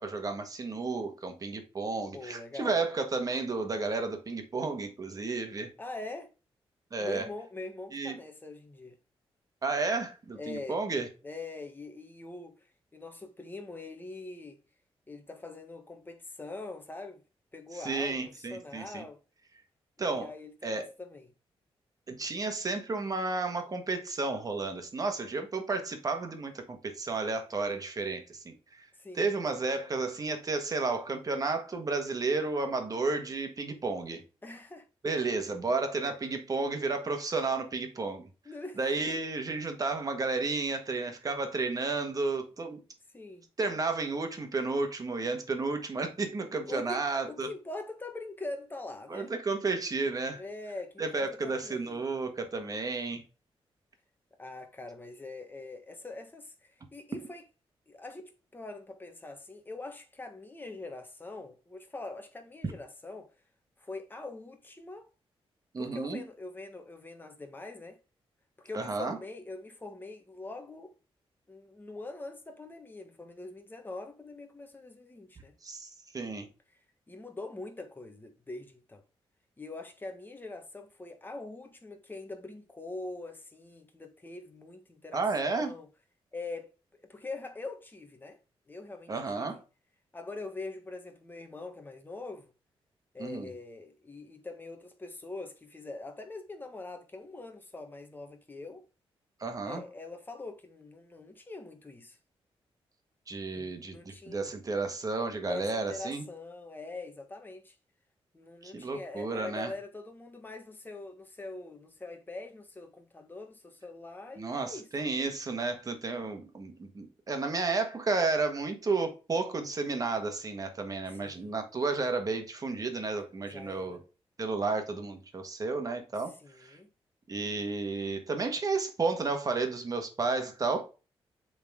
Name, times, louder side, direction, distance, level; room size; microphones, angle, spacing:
voice 1, 0.0-5.7 6.9-7.2 7.9-8.2 9.6-11.1 17.8-19.0 20.0-20.3 20.6-20.9 22.1-28.9 29.1-34.2 35.0-38.2 38.8-42.8 43.6-47.5 49.1-50.4 51.0-53.2 62.6-62.7 65.7-66.2 68.7-69.2 75.6-76.5 85.1-85.7 89.1-89.6 93.2-93.5 99.4-99.8 103.3-106.2 108.6-109.7 114.4-124.0 124.4-126.3 126.6-126.8 127.3-130.8, right 3 dB, 35° right, 1.5 m, -32 dB
voice 2, 2.1-2.8 5.8-6.3 7.0-9.0 10.3-10.8 11.2-12.7 12.9-14.6 15.1-17.2 17.5-19.2 20.0-21.3 29.0-29.3 34.4-34.9 38.4-38.8 39.1-39.2 43.1-43.5 46.5-49.3 50.3-52.0 54.4-57.4 57.9-63.3 63.8-65.1 65.8-68.0 68.6-70.9 71.5-75.6 77.1-79.0 79.6-85.9 86.3-86.7 87.0-88.4 88.7-89.6 90.1-92.5 93.1-98.8 99.6-102.2 103.5-104.6 105.5-107.7 108.3-114.9 121.1-121.5 123.4-124.0 126.4-126.9, left 2 dB, 20° left, 1.4 m, -43 dB
7.1 x 4.0 x 3.7 m
wide cardioid pair, 110°, 10 cm